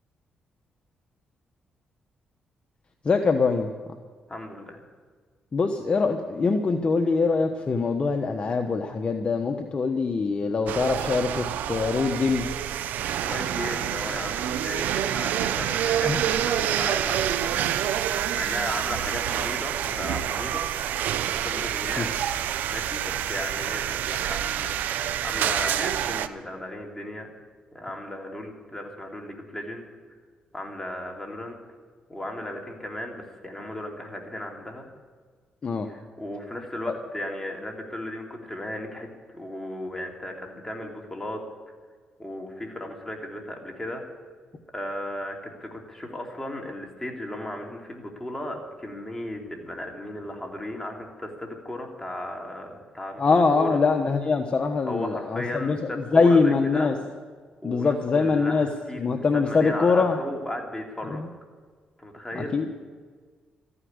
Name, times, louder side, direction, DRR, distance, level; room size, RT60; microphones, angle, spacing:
voice 1, 3.0-3.7 5.5-12.5 16.1-16.2 22.0-22.1 35.6-35.9 53.2-56.9 57.6-58.7 59.0-60.2 61.1-61.3 62.5-62.7, left 4 dB, 40° left, 4 dB, 1.1 m, -23 dB
voice 2, 4.3-4.8 13.2-17.6 18.3-20.7 21.3-22.1 22.7-27.3 27.7-29.8 30.5-31.6 32.1-34.9 35.8-41.4 42.2-44.0 44.7-53.2 53.5-53.8 54.9-56.9 57.6-61.3 62.0-62.6, left 1 dB, 15° left, 1 dB, 3.0 m, -35 dB
sound 1, 10.7-26.3, right 10 dB, 85° right, 0.6 m, -27 dB
14.5 x 9.9 x 9.6 m, 1.5 s
cardioid pair, 90°, 3 cm